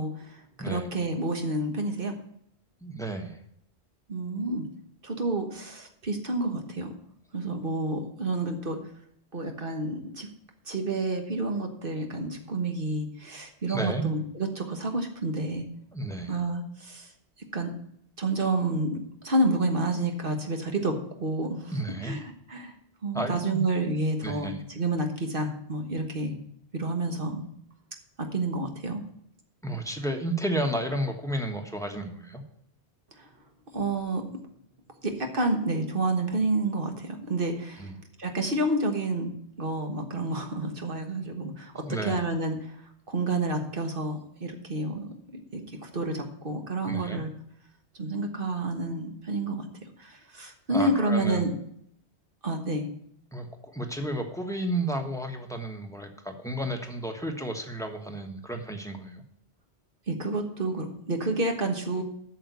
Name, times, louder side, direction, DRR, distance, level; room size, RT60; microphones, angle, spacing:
voice 1, 0.0-2.1 4.1-4.7 5.0-6.9 7.3-8.8 9.3-10.3 10.7-15.7 16.3-17.1 17.5-17.7 18.2-21.7 22.0-22.7 23.0-26.4 26.7-27.4 28.2-29.0 33.2-33.3 33.7-34.2 35.0-37.9 38.2-39.3 39.6-42.7 43.1-47.3 48.0-49.6 50.0-51.5 52.4-52.9 60.1-62.0, right 2 dB, 50° right, 5 dB, 1.6 m, -29 dB
voice 2, 2.8-3.4 13.7-14.1 15.9-16.3 21.7-22.2 23.1-23.6 24.2-24.6 29.6-32.4 37.8-37.9 41.8-42.2 46.9-47.2 50.7-51.5 53.3-59.2, right 1 dB, 5° left, 4 dB, 1.3 m, -32 dB
8.5 x 6.5 x 8.3 m, 0.70 s
omnidirectional pair, 1.1 m